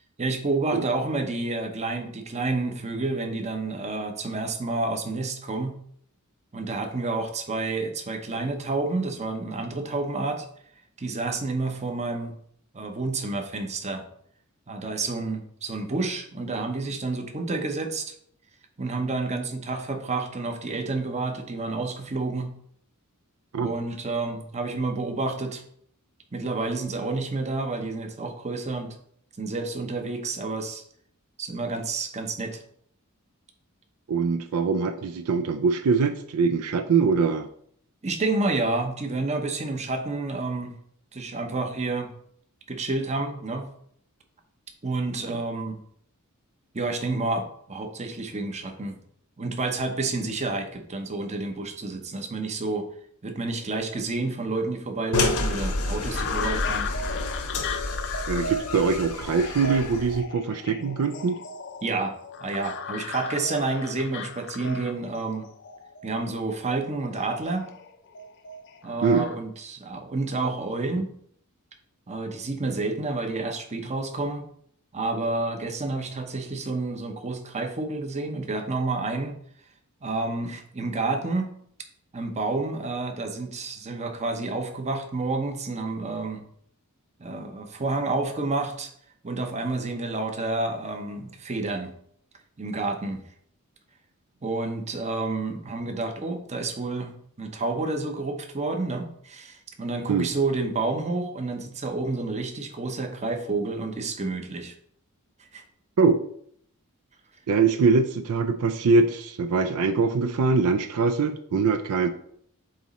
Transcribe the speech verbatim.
Ja, ich beobachte auch immer die, äh, klein die kleinen Vögel, wenn die dann, äh, zum ersten Mal aus dem Nest kommen. Und da hatten wir auch zwei, zwei kleine Tauben, das war eine andere Taubenart, die saßen immer vor meinem äh, Wohnzimmerfenster. Ah, da ist so ein, so ein Busch und da haben die sich dann so drunter gesetzt und haben da einen ganzen Tag verbracht und auf die Eltern gewartet, die waren ausgeflogen. Hm. Und ähm, habe ich immer beobachtet. Mittlerweile sind sie auch nicht mehr da, weil die sind jetzt auch größer und sind selbst unterwegs, aber es ist immer ganz, ganz nett. Und warum hatten die sich da unter den Busch gesetzt? Wegen Schatten oder? Ich denke mal ja, die werden da ein bisschen im Schatten ähm, sich einfach hier gechillt haben, ne? Und ähm, ja, ich denke mal hauptsächlich wegen Schatten. Und weil es halt ein bisschen Sicherheit gibt, dann so unter dem Busch zu sitzen, dass man nicht so, wird man nicht gleich gesehen von Leuten, die vorbeilaufen oder Autos, die vorbeifahren. Äh, Gibt es bei euch auch Greifvögel, wo die sich vor verstecken könnten? Ja, ah ja, habe ich gerade gestern einen gesehen beim Spazierengehen. Ähm, wir haben so Falken und Adler äh, Hm. und, und auch Eulen. Äh, die sieht man seltener, weil die erst spät rauskommen. Aber gestern habe ich tatsächlich so einen, so einen großen Greifvogel gesehen und wir hatten auch mal einen ähm, im Garten am Baum. Äh, da sind, sind wir quasi aufgewacht morgens und haben ähm, äh, Vorhang aufgemacht und auf einmal sehen wir lauter ähm, Federn im Garten und ähm, haben gedacht, oh, da ist wohl eine Taube oder so gerupft worden, ne? Und dann gucke ich Hm. so den Baum hoch und dann sitzt da oben so ein richtig großer Greifvogel und isst gemütlich. Oh, ja, ist mir letzte Tage passiert. Da war ich einkaufen gefahren, Landstraße, hundert Kilometer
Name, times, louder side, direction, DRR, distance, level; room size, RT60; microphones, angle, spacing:
voice 1, 0.2-5.7 6.5-10.5 11.0-12.3 12.7-14.0 14.7-18.1 18.8-22.5 23.6-25.6 26.3-29.0 29.4-30.8 31.4-32.6 38.0-40.7 41.1-42.1 42.7-43.7 44.8-45.8 46.7-49.0 49.4-52.9 53.2-56.9 61.8-62.1 62.4-65.5 66.0-67.7 68.8-71.1 72.1-74.4 74.9-79.4 80.0-81.5 82.1-86.4 87.2-88.9 89.2-91.9 92.6-93.2 94.4-104.7 105.4-105.6, right 3 dB, 30° right, 5 dB, 0.8 m, -29 dB
voice 2, 34.1-37.5 58.3-61.4 69.0-69.2 100.1-100.3 106.0-106.2 107.5-112.1, right 4 dB, 75° right, 9 dB, 0.4 m, -23 dB
sound 1, 55.1-60.2, left 3 dB, 75° left, 0.9 m, -29 dB
sound 2, 56.2-69.4, left 3 dB, 55° left, 0.5 m, -36 dB
7.7 x 3.1 x 4.1 m, 0.65 s
head